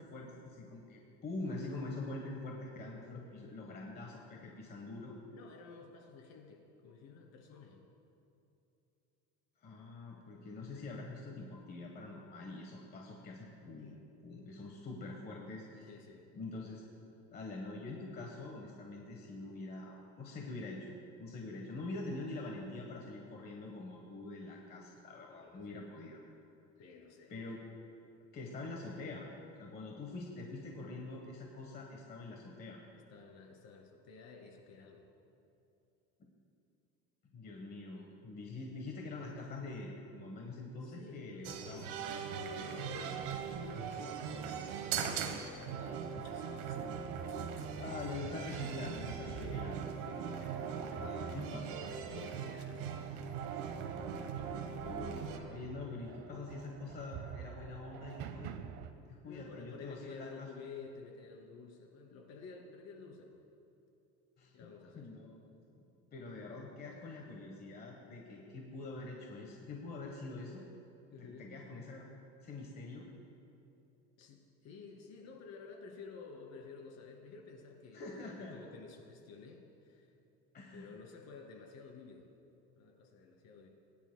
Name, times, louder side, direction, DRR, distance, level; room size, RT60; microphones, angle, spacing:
voice 1, 0.0-5.1 9.6-13.9 14.2-15.9 16.3-16.8 17.3-20.9 21.2-26.2 27.3-27.6 28.3-29.3 29.6-32.8 37.3-42.2 47.8-49.8 50.4-50.6 51.0-51.6 54.5-58.6 59.2-60.5 64.4-64.5 64.9-65.8 66.1-70.6 71.2-72.1 72.4-73.1 77.9-78.5 80.5-80.9, left 2 dB, 30° left, 0 dB, 1.2 m, -45 dB
voice 2, 5.3-7.8 13.8-14.1 15.9-16.3 25.4-25.8 26.8-27.3 33.1-35.1 40.8-42.0 42.5-47.9 48.4-48.5 49.4-51.5 52.1-53.4 59.2-63.4 64.5-65.1 71.1-71.5 74.2-80.1 80.7-82.3 82.8-83.7, left 4 dB, 55° left, 1 dB, 2.3 m, -53 dB
sound 1, 41.4-55.4, right 7 dB, 80° right, 1.1 m, -40 dB
sound 2, 45.7-58.9, right 9 dB, 60° right, 0.7 m, -49 dB
21.0 x 10.0 x 2.2 m, 2.7 s
cardioid pair, 140°, 31 cm